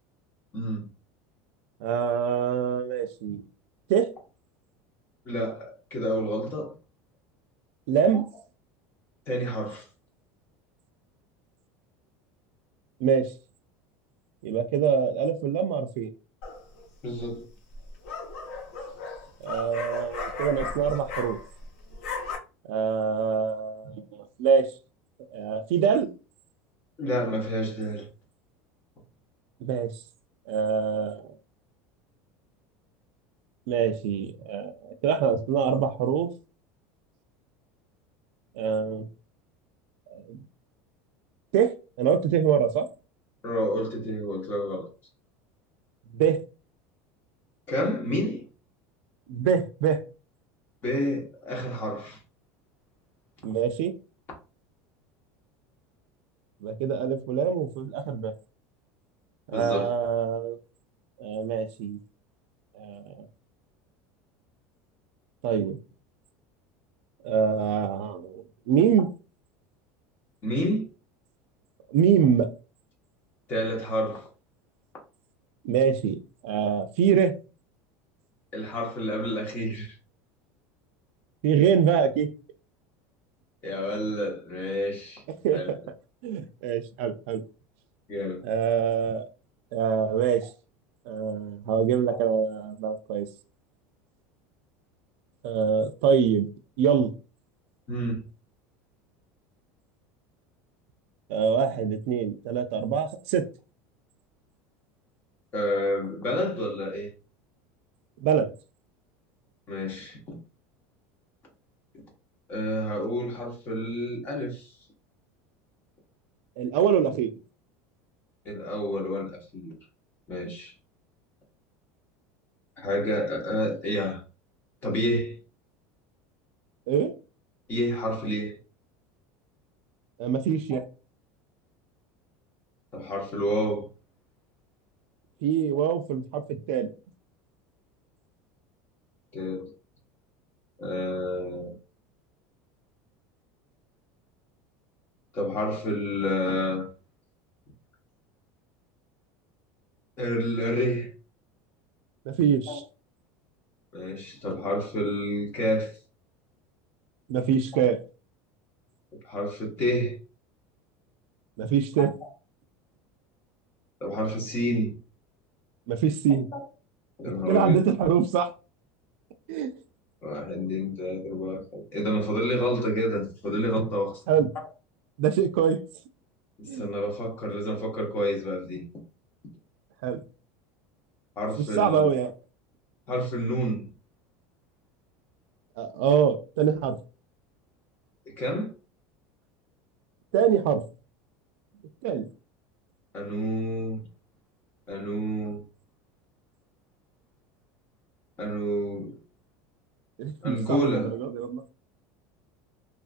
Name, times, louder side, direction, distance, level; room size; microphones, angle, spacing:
voice 1, 0.5-0.9 5.3-6.7 9.3-9.8 17.0-17.4 27.0-28.1 43.4-44.9 47.7-48.4 50.8-52.2 59.5-59.9 70.4-70.9 73.5-74.3 78.5-80.0 83.6-85.2 85.5-85.7 88.1-88.5 92.1-92.2 97.9-98.2 105.5-107.1 109.7-110.4 112.5-114.7 118.4-119.7 120.3-120.7 122.8-124.2 124.8-125.4 127.7-128.5 130.7-130.8 132.9-133.9 139.3-139.7 140.8-141.7 145.3-146.9 150.2-151.1 152.7-152.8 153.9-156.0 157.7-157.8 159.2-160.1 162.0-162.3 164.0-165.0 166.3-166.6 167.2-167.8 170.2-174.2 176.6-178.8 181.4-182.1 183.1-183.9 188.4-188.7 193.1-194.0 194.9-195.6 198.4-199.2 200.4-201.2, equal, 30° left, 1.1 m, -29 dB
voice 2, 1.8-3.4 3.9-4.1 7.9-8.3 13.0-13.3 14.4-16.1 19.4-21.4 22.7-24.7 25.3-26.1 29.6-29.9 30.5-31.2 33.7-36.3 38.6-39.1 40.1-40.4 41.5-42.9 46.1-46.4 49.3-50.0 53.4-53.9 56.6-58.3 59.5-60.6 61.2-62.0 62.7-63.3 65.4-65.8 67.2-69.1 71.9-72.5 75.6-76.2 76.4-77.3 81.4-82.3 85.4-85.8 86.2-87.4 88.4-89.3 89.7-90.5 91.1-93.3 95.4-96.5 96.8-97.1 101.3-103.4 108.2-108.5 116.6-117.3 126.9-127.1 130.2-130.8 135.4-136.9 152.3-152.8 157.3-158.0 161.6-162.1 165.9-166.5 167.2-168.5 169.5-169.7 174.3-174.5 175.2-175.8 176.7-176.9 180.0-180.2 181.6-182.3 185.8-187.0 190.3-190.8 192.0-192.2 200.2-201.6, right 7 dB, 75° right, 0.4 m, -24 dB
ladridos de perros, 16.4-16.9 17.7-21.6 21.9-22.4, left 4 dB, 85° left, 0.8 m, -36 dB
2.9 x 2.5 x 2.4 m
supercardioid pair, 155°, 7 cm